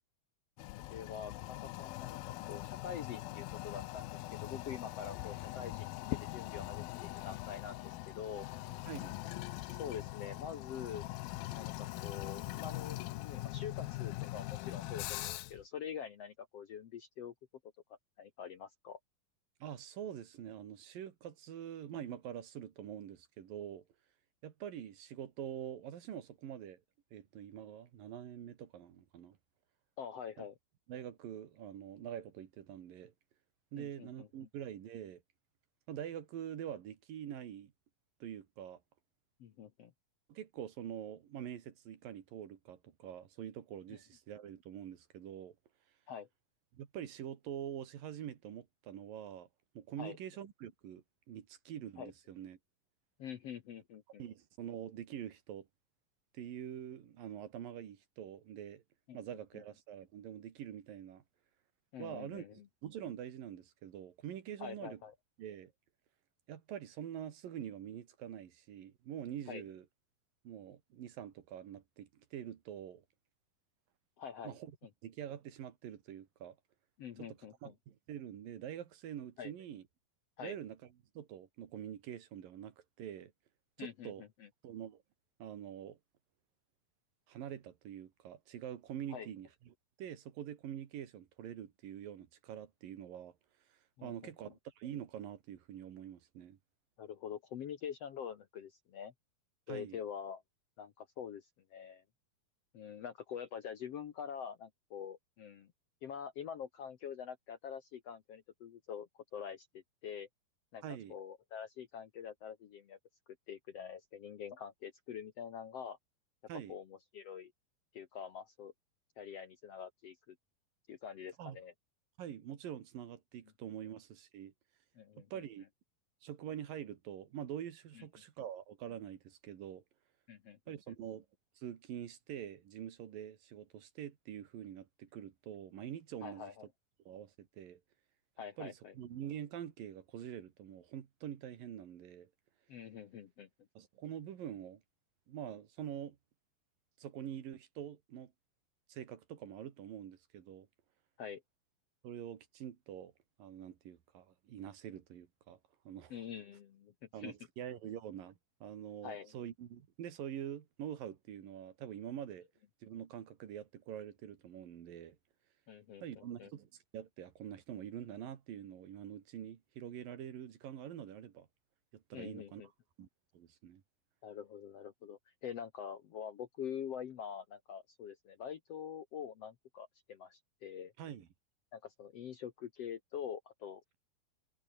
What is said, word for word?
では、たこちゃんなんかこう、社会人っていうことだったんですけど、僕今からこう、社会人に向けて準備を始めていく段階なんですけど、はい。そうですね、まず、何かこう、今の、まあ、就活とかはもちろんそうだと思うんですけど、それ以外に何かこう、準備しておくこととか何かありますか？あ、そうですね。あの、就活、まあ今からすると思うんですけど、やっぱり仕事、私もそこまで、えっと、今がななねんめとかなのかな。あ、はいはだい。大学、あの、長いこと行ってたんで、うんで、うん7うんうん。年ぐらいで、まあ大学ではできないというか、うんうんうん。結構その、まあ、面接いかに通るかとか、そういうところを重視してやれると思うんですけど、はい。やっぱり仕事をし始めて思ったのは、もうコミュはい。ニケーション能力に尽きるんはい。ですよね。うんうんうんうんうん。そのできる人っていうあの頭がいい人で、うんまあ、座学やうんらせたら何でもできるみたいなうんはあるんです。うんうんうん。もちろん大事なんですけど、コミュニケーション能力っはいはいはい。てやっぱりそんなすぐには身につかないし、もうはい。にじゅう、もうに、さんとかになってきていると、まあ、はいはい。ほぼうん。出来上がってしまってるというか、うんちょっとうんうんうん。固まってきてるんで、大学生のうはい。ちに、いはい。わゆる中の人とのコミュニケーションではなくて、ちうんうんうょっとんうん。その、あの、離れたというか、違うコミュニはい。ティに入って、そこでコミュニケーション取れるっていうような力っていうのは、あの、うんうんうん。結構あったらいいのかなというふうに思いますね。なるほど。コミュニケーション能力ですね。それではい。は、なんかそうですね。うん、なんかこう、やっぱじゃあ自分から、なんかこう、うん、今、今の環境じゃなくて新しい環境にちょっとずつこうトライしていって、なんかはい。こう、新しい環境で新しい人脈作っていくじゃないですか。人間関係作るみたいなのが、やっぱこうはい。面白いっていうか、まあそう、キャリアにつながっていくっていう感じですかあ、ね。はい。もちろんつながっていくと思いますし、うん、うん、やっぱりうん、職場に入ると、まあどういう職うん、うん、種かはわからないですけど、うん、うん、やっぱうん、うん、りその通勤して事務所で仕事してっていう風になってくると、毎日同はい、はい、はじ人とい。合わせて、やっはい、はい、ぱりそこはい。の人間関係がこじれるともう本当に大変なんで、うん、うん、うん、うん、うん。そこの部分を、まあその、そこにいる人の性格とかもあると思うんですけど、はい。それをきちんと、あの、なんていうか、いなせるというか、あの、うん、うん、うん。あの、付き合えるような、あの、はい。そういう、で、そういうノウハウっていうのは、多分今まで自分の感覚でやってこられてると思うんで、やっうん、うん、ぱりいろんなうん、うん。人と付き合って、あ、こんな人もいるんだなっていうのを今のうちに広げられる時間があるのであれば、やったうん、うん、らいいのかなとうん。思うそうですね。なるほど、なるほど。え、なんか、まあ僕は今、なんかそうですね、バイトを何個かしてまして、はい。なんかその飲食系と、あと、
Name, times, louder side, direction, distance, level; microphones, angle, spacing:
Toilet flush, 0.6-15.6, left 18 dB, 85° left, 2.6 m, -42 dB
voice 1, 0.8-8.5 9.1-11.0 11.5-17.3 17.9-19.0 30.0-30.6 33.8-34.5 39.4-39.9 43.9-44.0 46.1-46.3 50.0-50.2 52.0-52.1 53.2-54.2 59.1-59.2 59.5-59.6 61.9-62.7 64.6-65.1 69.5-69.6 74.2-74.6 77.0-77.7 79.4-79.5 80.4-80.6 83.8-84.5 89.1-89.3 94.0-94.3 97.0-99.1 99.7-100.4 100.8-102.0 102.7-105.7 106.0-110.3 110.7-110.8 111.1-113.0 113.5-116.0 116.7-117.5 117.9-118.7 119.2-120.4 120.9-121.7 125.0-125.4 128.0-128.1 130.3-130.6 130.9-131.0 136.2-136.7 138.4-139.0 142.7-143.5 151.2-151.4 156.1-157.3 159.0-159.3 165.7-166.5 172.1-172.7 174.2-180.9 181.7-183.8, left 8 dB, 60° left, 1.7 m, -45 dB
voice 2, 8.9-9.2 19.6-23.8 24.4-26.8 27.1-29.4 30.9-33.1 33.7-35.2 35.9-37.7 38.2-38.8 40.3-45.6 46.7-49.5 49.8-52.6 54.2-55.7 56.3-58.8 59.1-61.2 62.0-65.0 65.4-65.7 66.5-69.9 70.5-73.1 74.4-74.7 75.0-76.6 77.2-79.8 80.4-80.8 81.2-83.3 83.8-84.2 84.6-85.0 85.4-86.0 87.3-93.3 94.0-96.6 99.7-100.0 110.8-111.2 116.5-116.8 121.4-121.6 122.2-124.5 125.3-125.7 126.2-129.8 130.7-131.3 131.6-136.5 137.1-137.8 138.6-142.3 143.8-144.8 145.3-146.2 147.0-148.3 148.9-150.7 152.0-153.1 153.4-155.6 155.9-156.1 157.1-162.5 162.8-165.2 166.0-171.5 171.9-172.6 173.0-173.1 173.3-173.8 181.0-181.3, right 10 dB, 70° right, 3.5 m, -45 dB
omnidirectional pair, 4.2 m